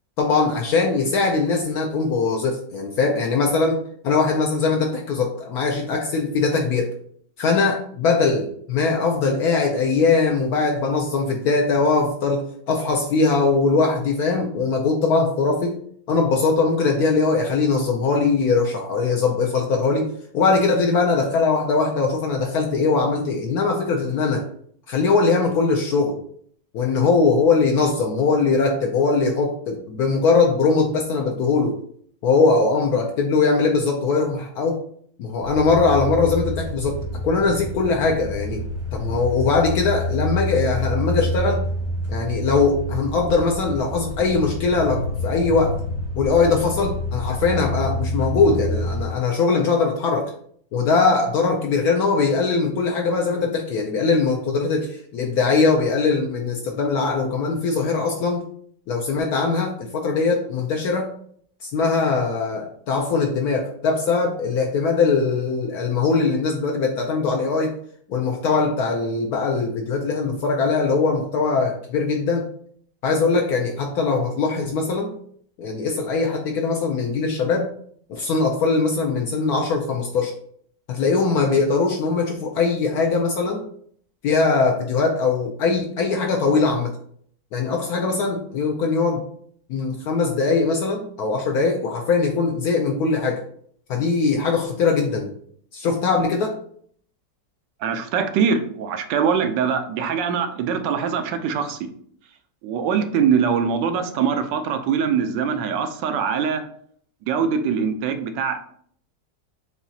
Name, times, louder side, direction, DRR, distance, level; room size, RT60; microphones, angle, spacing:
voice 1, 0.2-6.9 7.4-15.8 16.1-20.1 20.3-24.4 24.9-26.2 26.7-31.8 32.2-34.8 35.2-38.6 38.9-41.6 42.1-45.7 46.2-50.3 50.7-58.4 58.9-61.1 61.6-67.7 68.1-72.4 73.0-75.1 75.6-77.7 78.1-80.3 80.9-83.6 84.2-86.9 87.5-89.2 89.7-93.4 93.9-95.3 95.7-96.6, left 4 dB, 70° left, 2 dB, 1.0 m, -21 dB
sound 1, 35.4-49.0, left 1 dB, 20° right, 0.4 m, -28 dB
voice 2, 97.8-101.9 102.6-106.6 107.3-108.6, right 6 dB, 85° right, 9 dB, 1.3 m, -23 dB
6.8 x 2.4 x 2.7 m, 0.62 s
omnidirectional pair, 1.9 m